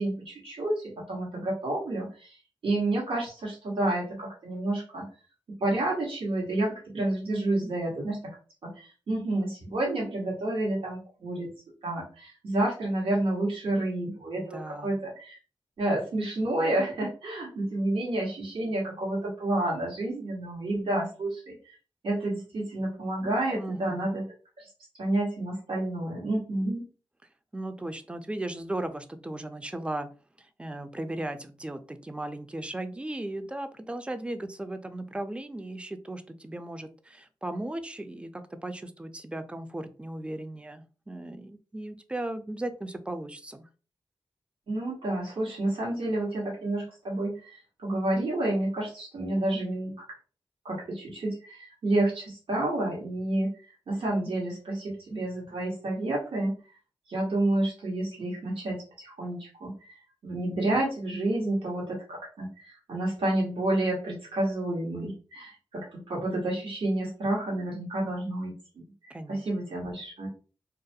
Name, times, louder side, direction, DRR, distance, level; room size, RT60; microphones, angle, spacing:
voice 1, 0.0-2.3 2.6-5.1 5.6-8.2 8.6-11.5 11.8-15.4 15.8-21.6 22.0-24.3 25.0-26.8 44.7-50.0 50.6-53.5 53.9-56.5 57.1-60.0 60.2-68.5 69.3-70.3, right 1 dB, 80° right, -3 dB, 1.1 m, -29 dB
voice 2, 14.4-15.0 23.6-24.2 27.5-30.1 30.4-43.7 69.1-69.4, right 1 dB, 10° right, 9 dB, 0.3 m, -36 dB
2.3 x 2.2 x 2.6 m, 0.36 s
wide cardioid pair, 75°, 9 cm